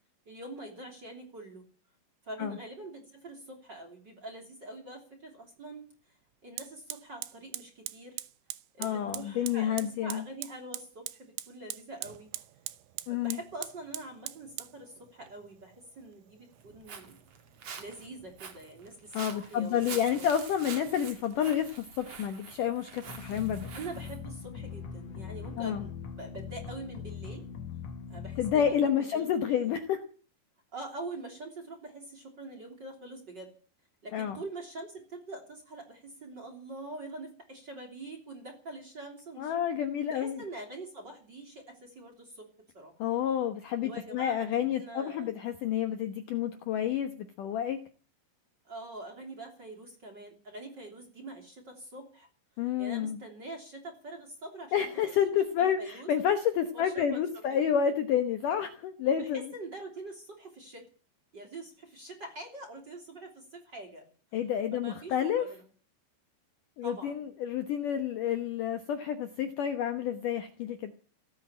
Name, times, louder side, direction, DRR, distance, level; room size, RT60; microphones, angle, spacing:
voice 1, 0.2-1.6 2.2-6.2 6.4-8.2 8.7-12.3 13.1-17.2 17.8-20.3 23.7-27.4 28.1-29.7 30.7-33.5 34.0-39.6 40.1-42.5 42.7-42.9 43.8-45.3 48.6-52.3 52.8-55.1 55.5-56.1 56.7-57.6 59.2-60.8 61.3-64.1 64.7-65.7 66.8-67.3, right 2 dB, 25° right, 3 dB, 3.0 m, -45 dB
Fire, 5.6-5.7 6.6-20.6, right 13 dB, 85° right, 3.2 m, -48 dB
voice 2, 8.8-10.2 13.1-13.4 19.1-23.7 25.6-25.8 28.4-30.0 34.1-34.4 39.4-40.4 43.0-47.8 52.6-53.2 54.7-59.5 64.3-65.5 66.8-70.9, left 9 dB, 80° left, 8 dB, 1.8 m, -29 dB
Walk footsteps, 16.5-24.2, right 6 dB, 45° right, 2.4 m, -46 dB
sound 1, 23.1-28.7, left 6 dB, 60° left, 1.8 m, -41 dB
17.5 x 8.6 x 8.7 m, 0.40 s
omnidirectional pair, 5.3 m